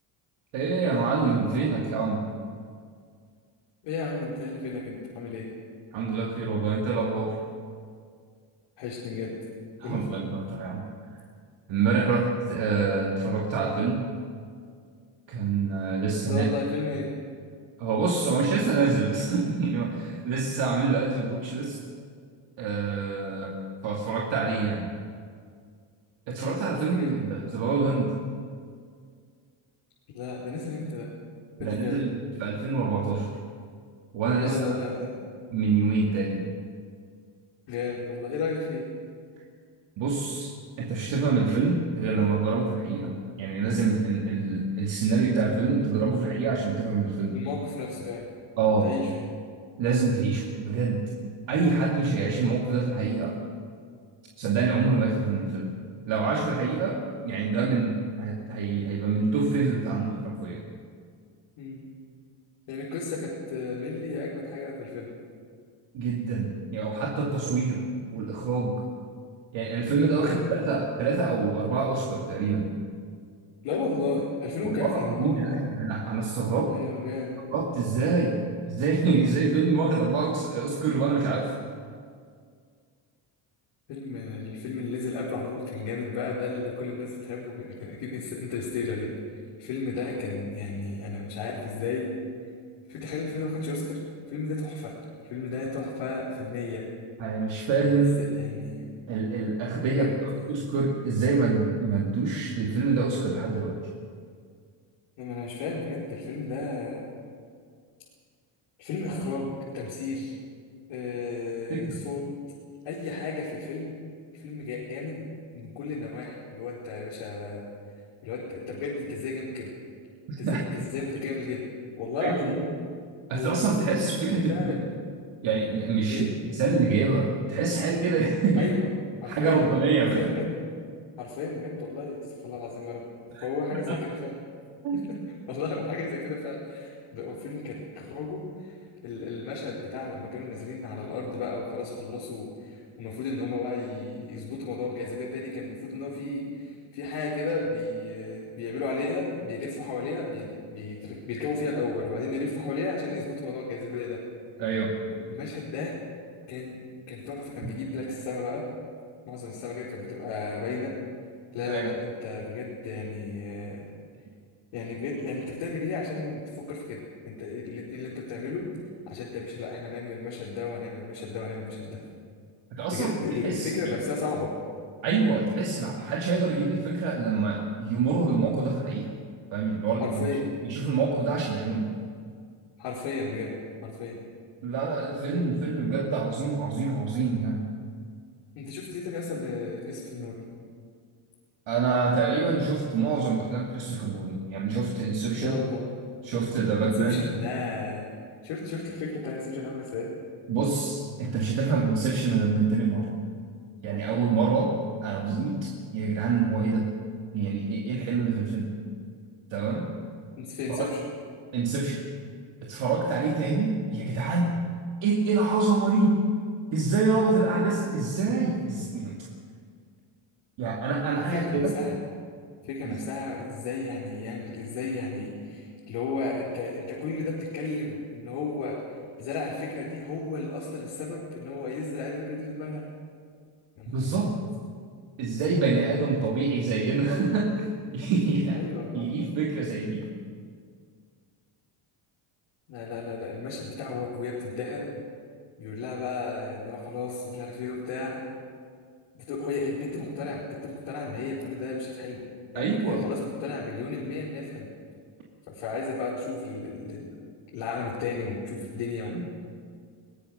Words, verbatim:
ايه يا معلم، فينك يا عم؟ ايه يا عم، انت هنا فينك؟ انت عامل ايه؟ الحمد لله بخير والله. انت إيه الاخبار؟ وحشني بجد. قول لي. والله انت اكتر يا عم. امبارح رحت آه، اتفرجت على فيلم. كان آه، لسه لا نازل. والله، فيلم ايه؟ هو بص، هو مش لسه نازل بس يعني لسه عامل له اد في الواتش ليست. آه، فاتفرجت عليه يعني. اتفرجت على فيلم ذا لا لا لاند. لا، ده نزل امتى ده؟ ده امتى كده؟ نزل في ألفين وأربعتاشر وانا لا لا لسه لا لا. من يومين تقريبا. جامد والله، ايه رايك فيه؟ بص، انت مش هتفهم الفيلم غير لما تجربه في الحقيقه، يعني لازم ال ال السيناريو بتاع الفيلم تجربه في الحقيقه عشان تفهم الفيلم. الموقف نفسه يعني. اه، تعيشه يعني. لازم تعيشه بجد. اي حد مش هيعيش الموقف ده في الحقيقه، صدقني عمره ما يفهم الفيلم. لو عاش في الحقيقه يعني ده من هت- هي هيبقى من التوب فيفرت عنده حرفيا. مم. يعني القصه كانت ملي اجمد حاجه في الفيلم. جدا يعني، او حتى التصوير والاخراج. يعني الفيلم ده واخد اه. ثلاثة ثلاثة أو أربعة أوسكار تقريبا. لا والله، ألفين وكام والله فيلم؟ العظيم يعني أنا أنا استغربت. ايوه جامد. استغربت إزاي إزاي إزاي فيلم واخد أربعة أوس- أوسكار وأنا مش عارف. فيلم الفيلم اللي نزل قبله على طول كان جامد بقى، ده اللي كل الناس بتحبه، كان كان اكيد انترستيلر يعني. الفيلم ده كان يعني انا مش عارف ازاي. في تخيل الفيلم ما خدش اوسكار. الفيلم ده تحفه. الفيلم ده تحفه فنيه. أنا مش فاهم ازاي يعني؟ ال- الأغبياء بتوع الأوسكار إزاي ما ما ادوش للفيلم ده أوسكار لحد دلوقتي. انا مش فاهم بجد الفيلم ده. الفيلم اخراج، تمثيل، آه، صوت، اي حاجه في الفيلم. الفيلم جا- جامد من كل النواحي، اللي هو انت يا باشا. اللي هو انت انت بجد انت ازاي جامد كده؟ انت ازاي انت ازاي متكامل كده؟ والله العظيم. أنت أصلا تحس فكرة والفيلم ده الفيلم، يعني م- مش ايه. الإنسان اللي جايبها، تحس حاجة كده ايوه. حاجة حرفيا ربانية، حرفيا فاهم؟ بجد. حرفيا بجد والله، استغفر الله العظيم يا رب. هو حاجه زي كده فعلا. والله هو حاجه زي كده فعلا. ده هو الفيلم كان اخراجه. ال- المشهد بتاع لما كانوا نازلين على الارض بقى وخلاص خلصوا. والمفروض ان هم بقى ي- يظبطوا موضوع الجاذبيه التاني، كان المفروض ان هو في في حاجه كده بي بيعملوا عليها، بيلفوا حواليها، يعني بي- بيركبوا فيها الاول وبعدين يلفوا حواليها عشان يظبطوا موضوع الجاذبيه ده. أيوه. المشهد ده كان كان تحفه. كان بيجيب لك السما بقى. معظم السما كده كانت بتبقى باينه. لا لا لا، أيوه. انت بجد يعني. يعني بجد يعني انت بتعمل ايه عشان تفكر في كده؟ انت ايه اللي, إيه اللي انت بتعمله عشان تمشي؟ لا احنا هنعمل المشهد ده وهنعمل المشهد ده وهنعمل المشهد ده. أنت أصلا بجد ال- تحس. الفكره نفسها صعبه. ايوه، تحس ما حدش هيقدر يجيب الفكره لما يمر بالموقف ده في الحقيقه. فاهم اللي هو لما حرفيا. يشوف الموقف ده عشان يعمله. حرفيا بجد حرفيا. لا لا، الفيلم فيلم بجد عظيم عظيم عظيم يعني. انت شفت ايه تاني اصلا لكريستوفر نولان؟ انا تقريبا شفت معظم افلام كريستوفر نولان، يعني شفت لا انسبشن، والله. شفت ذا باتمان. انسبشن ده. شفت شفت الفكره بتاع انسبشن عامله ازاي؟ بص، انت مش هتفهم انسبشن غير من تاني مره. يعني اول مره انا فضلت يا جدعان هو ايه ده؟ يعني ايه إيه الحلو اللي في الفيلم؟ تمام. في انسبشن. انسبشن. اتفرجت عليه تاني يا جدعان، ايه ايه العظمه دي؟ ازاي ربط الاحداث؟ ازاي إز- يعني انا انا قاعد الفكره كده. نفسها. الفكره نفسها ازاي يعني يعمل ازاي يعني. اللي هو انت انت كل ده بتتكلم ان هو زرع الفكره دي، هو اللي اصلا السبب ان هو يزرع الفكره دي في دماغها. يا نهار بالظبط. ابيض. ازاي بني ادم طبيعي زينا ايوه والله. يجيب فكره زي دي؟ لا لا لا لا، المشهد بتاعه وهي بتنتحر. بيقول لها بقى ان هو خلاص مش عارف ايه وبتاع. بتبقى هي البنت مقتنعه، البنت مقتنعه ان هي كل ده مش حلم. هي ايوه. خلاص مقتنعه مليون المية ان هي في حلم. ف- فعايزه بقى تشوف ال- ال- ال- العالم التاني وتشوف الدنيا.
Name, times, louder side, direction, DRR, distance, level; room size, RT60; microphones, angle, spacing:
voice 1, 0.5-2.3 5.9-7.4 9.8-10.9 11.7-14.1 15.3-16.5 17.8-21.8 22.6-23.6 23.8-25.0 26.3-28.2 31.6-33.4 34.1-34.8 35.5-36.5 40.0-47.4 48.6-48.9 49.8-53.4 54.4-55.7 56.1-60.6 65.9-67.9 68.1-68.9 69.5-72.7 74.6-76.7 77.5-78.4 78.7-81.5 97.2-98.2 99.1-100.1 100.5-103.8 111.7-112.0 120.3-120.6 122.2-122.7 123.3-124.8 125.4-128.7 129.3-130.4 133.3-133.5 133.9-134.0 134.8-135.0 154.6-155.0 161.6-161.9 172.8-173.1 173.4-173.7 175.0-179.1 179.5-180.3 180.6-181.9 184.6-187.7 191.7-195.6 196.2-197.2 200.5-203.2 203.8-206.9 207.3-208.8 209.5-209.9 210.7-210.9 211.5-212.0 212.6-214.6 215.0-216.2 216.7-219.3 220.6-221.8 222.8-223.0 233.9-234.4 235.2-237.7 237.9-238.6 238.9-240.1 252.5-253.0 259.1-259.3, right 4 dB, 65° right, -1 dB, 2.5 m, -26 dB
voice 2, 3.8-5.5 8.8-9.3 9.8-10.2 16.2-17.1 26.4-27.1 30.1-31.1 31.6-32.0 34.4-35.1 36.0-36.1 37.7-38.8 42.9-43.1 47.3-48.3 48.8-49.1 57.0-57.2 61.6-61.8 62.7-65.1 70.2-70.8 73.6-75.6 76.7-77.4 83.9-89.1 89.6-92.1 92.9-94.0 94.3-95.0 95.2-96.9 98.0-98.9 99.9-100.6 105.2-107.1 108.8-110.3 110.9-112.3 112.8-113.9 114.3-115.3 115.5-117.6 118.2-119.7 120.4-121.7 122.0-122.6 123.3-124.9 126.1-126.3 128.6-128.9 129.2-129.8 130.1-130.5 131.2-133.0 133.4-134.3 134.9-135.2 135.5-138.7 139.0-154.2 155.3-156.0 156.5-156.7 157.1-158.7 159.3-160.9 161.5-163.8 164.7-168.7 169.1-172.0 172.9-174.5 180.0-180.4 182.8-183.5 183.8-184.2 188.5-190.4 195.3-195.8 196.8-198.1 198.4-200.1 204.0-204.2 210.4-211.0 217.4-217.7 221.1-221.9 222.6-228.8 229.2-232.9 233.8-234.3 238.5-239.1 242.7-244.9 245.6-248.2 249.1-252.2 252.5-254.7 255.5-257.1 257.5-259.1, left 4 dB, 85° left, -6 dB, 4.8 m, -33 dB
23.0 x 18.0 x 6.6 m, 2.1 s
cardioid pair, 130°, 49 cm